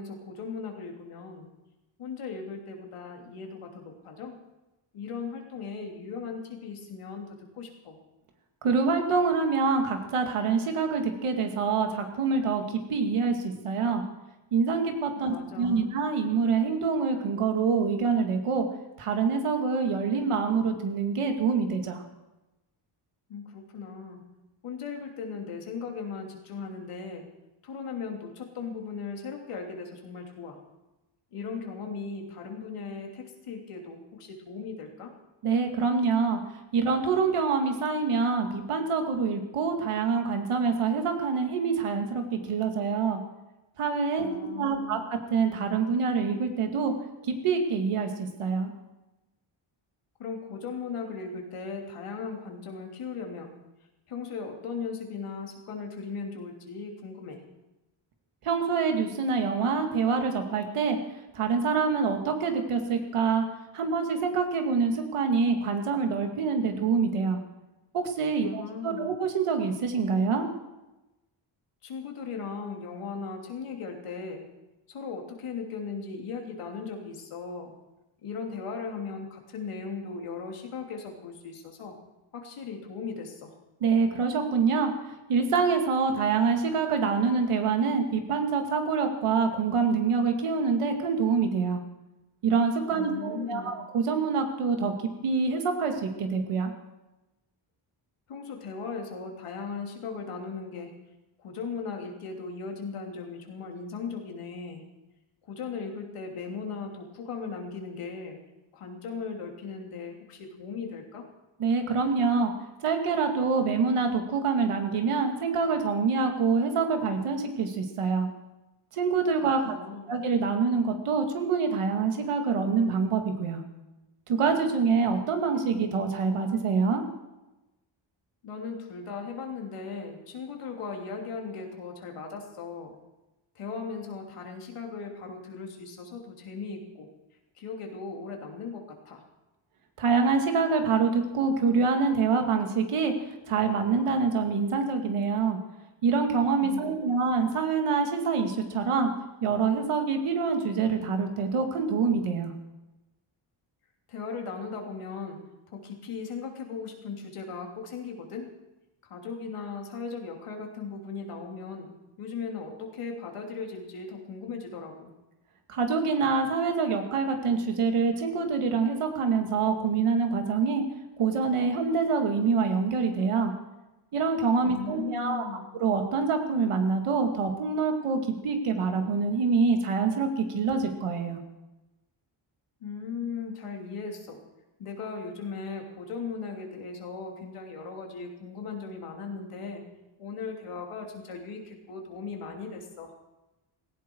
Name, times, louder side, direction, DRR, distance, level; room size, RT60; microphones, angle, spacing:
voice 1, 0.0-1.5 2.0-4.4 4.9-8.0 15.2-15.9 23.3-24.2 24.6-27.3 27.6-30.6 31.3-35.1 44.2-45.1 50.2-53.5 54.1-57.4 68.4-69.1 71.8-74.4 74.9-77.7 78.2-82.0 82.3-83.5 92.9-93.7 98.3-100.9 101.4-104.8 105.5-108.4 108.7-111.2 119.6-120.2 128.4-132.9 133.5-137.1 137.6-139.2 146.6-147.1 154.1-155.4 155.7-158.5 159.1-161.9 162.2-165.1 174.6-175.7 182.8-184.4 184.8-189.8 190.2-193.2, left 5 dB, 85° left, 2 dB, 3.1 m, -38 dB
voice 2, 8.6-14.0 14.5-18.7 19.0-22.0 35.4-36.4 36.7-43.2 43.8-45.0 45.3-46.9 47.2-48.7 58.4-61.0 61.3-63.4 63.7-67.4 67.9-70.5 83.8-91.8 92.4-94.9 95.2-96.7 111.6-112.5 112.8-118.3 118.9-119.8 120.1-123.6 124.3-127.0 140.0-145.6 146.0-149.1 149.4-152.5 165.7-170.8 171.2-173.5 174.1-181.4, right 5 dB, 90° right, 5 dB, 2.4 m, -26 dB
17.5 x 16.0 x 4.7 m, 1.0 s
cardioid pair, 105°, 50 cm